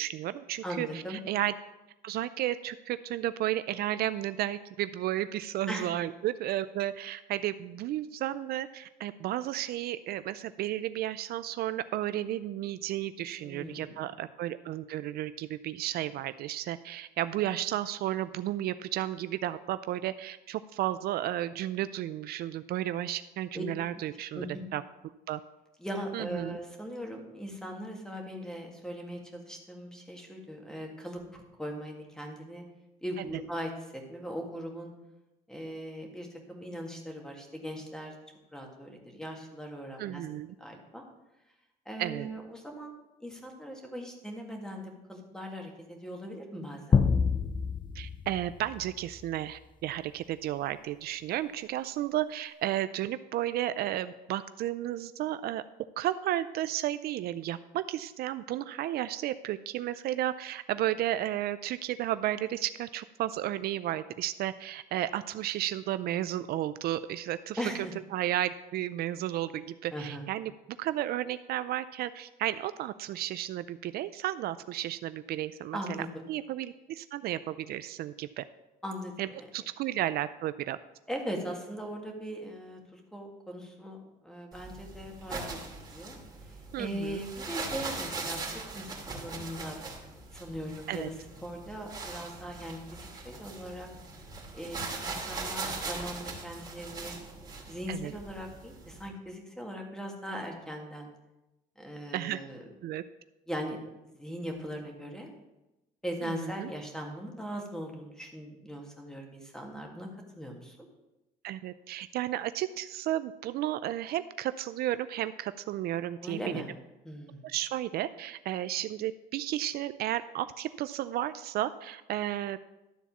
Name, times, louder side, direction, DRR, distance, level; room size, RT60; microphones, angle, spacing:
voice 1, 0.0-1.5 2.0-24.5 24.7-24.8 25.3-25.4 26.1-26.6 40.0-40.5 42.0-42.3 47.9-55.6 56.0-67.6 68.1-70.5 70.8-78.4 79.2-79.3 79.5-80.8 86.7-87.2 90.9-91.1 97.9-98.1 102.1-102.4 102.8-103.0 106.3-106.7 111.4-116.6 117.4-122.6, right 13 dB, 65° right, 13 dB, 0.4 m, -33 dB
voice 2, 0.6-1.2 5.7-5.8 13.4-14.0 23.5-23.6 24.3-24.6 25.8-32.6 33.0-34.9 35.5-38.1 38.5-40.2 40.6-41.0 41.9-47.0 67.6-67.9 69.9-70.3 75.7-76.1 78.8-79.5 81.1-86.2 86.8-88.4 88.7-89.8 90.3-91.1 91.4-93.9 94.5-97.2 97.7-101.1 101.8-102.7 103.5-103.8 104.2-105.3 106.0-110.1 110.4-110.9 116.2-116.7 117.0-117.4, equal, 5° left, 1 dB, 1.9 m, -39 dB
sound 1, 46.9-49.5, left 5 dB, 25° left, 0.5 m, -28 dB
sound 2, 84.5-99.1, right 3 dB, 25° right, 2.4 m, -40 dB
12.5 x 4.2 x 7.1 m, 1.0 s
cardioid pair, 110°, 17 cm